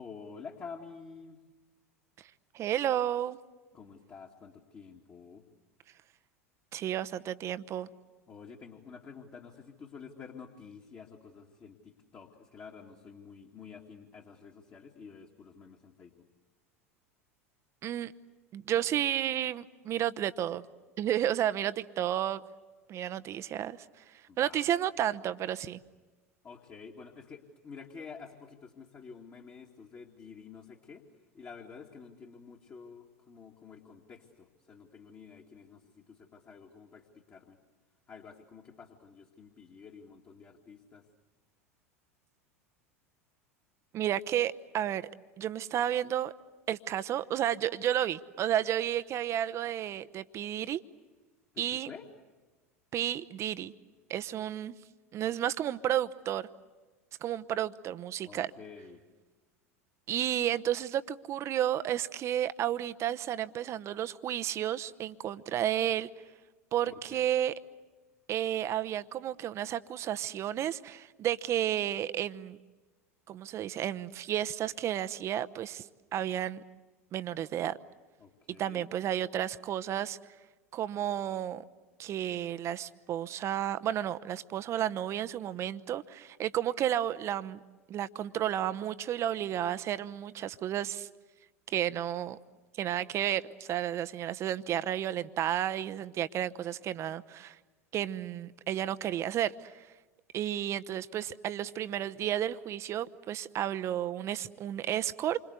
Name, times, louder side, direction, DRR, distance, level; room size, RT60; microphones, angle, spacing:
voice 1, 0.0-1.4 3.7-5.4 8.3-16.3 24.3-24.7 26.4-31.0 31.3-37.6 38.1-41.1 51.5-52.1 58.2-59.0 66.9-67.3 78.2-78.9, left 5 dB, 30° left, 1 dB, 2.3 m, -49 dB
voice 2, 2.5-3.4 6.7-7.9 17.8-18.1 18.5-20.6 21.0-22.4 22.9-25.8 43.9-45.1 45.4-46.3 46.7-50.8 51.6-51.9 52.9-53.7 54.1-54.7 55.1-56.5 57.2-58.5 60.1-66.1 66.7-67.5 68.3-72.6 73.3-75.9 76.1-76.6 77.1-77.8 78.6-80.2 80.7-81.6 82.0-87.6 87.9-91.1 91.7-92.4 92.7-97.6 97.9-99.9 100.3-105.4, right 11 dB, 35° right, 12 dB, 0.9 m, -32 dB
28.0 x 25.5 x 8.3 m, 1.3 s
figure-of-eight pair, 80°, 8 cm